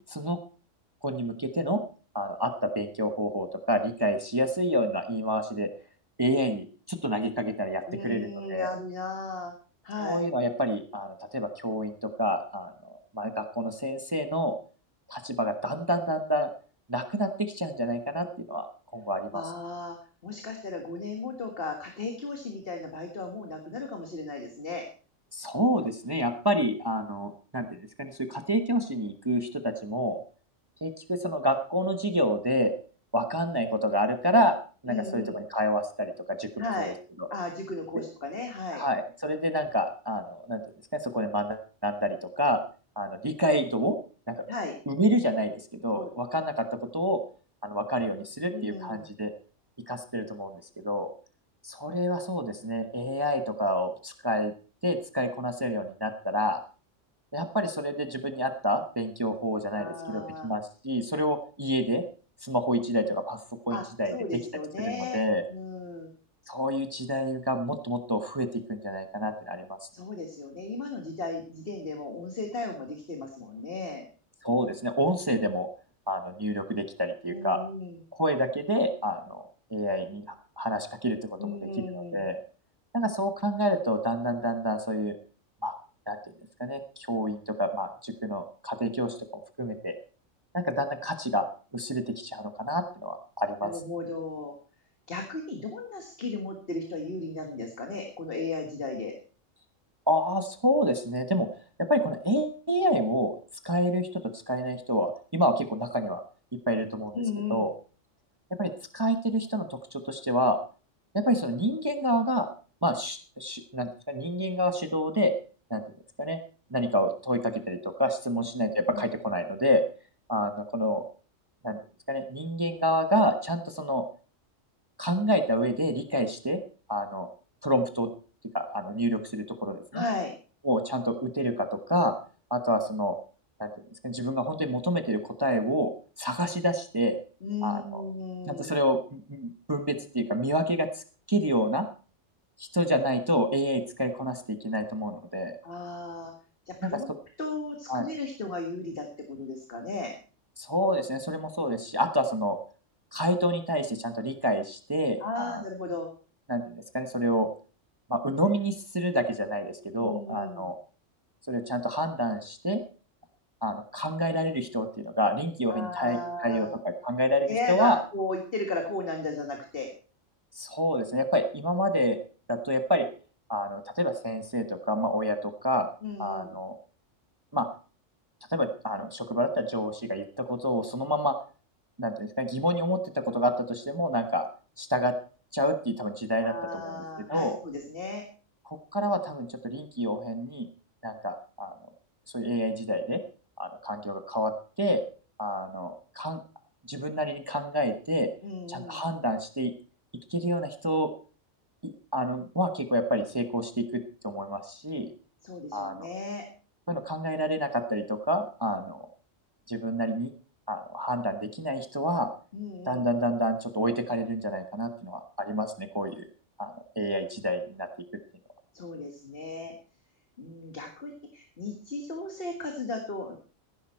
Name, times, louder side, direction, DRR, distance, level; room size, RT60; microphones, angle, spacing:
voice 1, 1.0-1.8 2.1-5.7 6.2-8.7 10.0-14.5 15.1-16.5 16.9-18.7 18.9-19.4 25.3-30.2 30.8-32.7 33.1-34.6 34.8-36.1 36.4-36.9 37.2-37.3 38.7-40.6 40.9-42.6 43.0-44.0 44.3-44.4 44.9-47.2 47.6-49.3 49.9-51.1 51.6-54.5 54.8-56.6 57.3-62.0 62.4-63.4 63.7-64.1 64.8-65.4 66.5-69.8 74.4-75.7 76.1-77.6 78.1-80.3 80.6-81.6 81.9-82.4 82.9-85.2 85.6-85.7 86.1-86.2 86.6-89.2 89.6-90.0 90.5-93.7 100.1-101.5 101.9-103.4 103.6-104.2 104.5-106.2 106.7-107.2 107.5-107.7 108.6-110.6 111.1-112.5 112.8-115.3 115.7-115.8 116.2-116.4 116.7-119.8 120.3-121.0 121.6-121.8 122.1-124.0 125.0-126.6 126.9-127.3 127.6-128.1 128.5-130.0 130.6-132.1 132.5-133.2 133.6-133.7 134.0-135.9 136.2-137.2 137.6-138.0 138.5-141.0 141.3-141.9 142.6-145.6 146.8-146.9 147.9-148.0 150.6-152.6 153.1-155.6 156.5-157.5 158.1-160.7 161.5-162.8 163.6-168.0 170.5-172.2 172.5-173.1 173.5-175.9 176.2-176.7 177.5-177.7 178.5-181.3 182.0-184.5 184.8-185.1 185.5-187.6 188.9-190.7 191.0-191.7 192.3-193.2 193.6-194.5 194.8-195.0 195.4-196.4 196.9-198.3 198.7-199.7 200.3-201.1 202.1-205.1 205.7-206.1 206.9-209.0 209.7-210.3 210.7-212.3 212.9-216.2 216.6-217.9, equal, 20° right, 8 dB, 0.9 m, -28 dB
voice 2, 7.9-9.5 9.8-10.2 19.3-20.0 20.2-24.9 34.9-35.4 36.6-36.9 37.3-38.8 44.5-44.7 45.9-46.1 48.5-49.1 59.8-60.5 63.7-63.8 64.1-65.2 65.5-66.1 69.9-74.0 77.3-78.0 81.4-82.2 93.6-94.5 95.1-99.2 107.1-107.7 118.9-119.1 129.9-130.3 137.4-138.8 145.6-146.3 146.7-147.1 147.4-150.1 155.2-156.1 160.0-160.7 165.7-166.7 167.4-169.9 176.0-176.6 186.4-188.2 198.4-199.0 205.4-206.5 212.5-213.1 218.7-219.7 220.4-223.3, left 3 dB, 45° left, 4 dB, 1.9 m, -35 dB
15.0 x 10.5 x 4.3 m, 0.37 s
omnidirectional pair, 1.3 m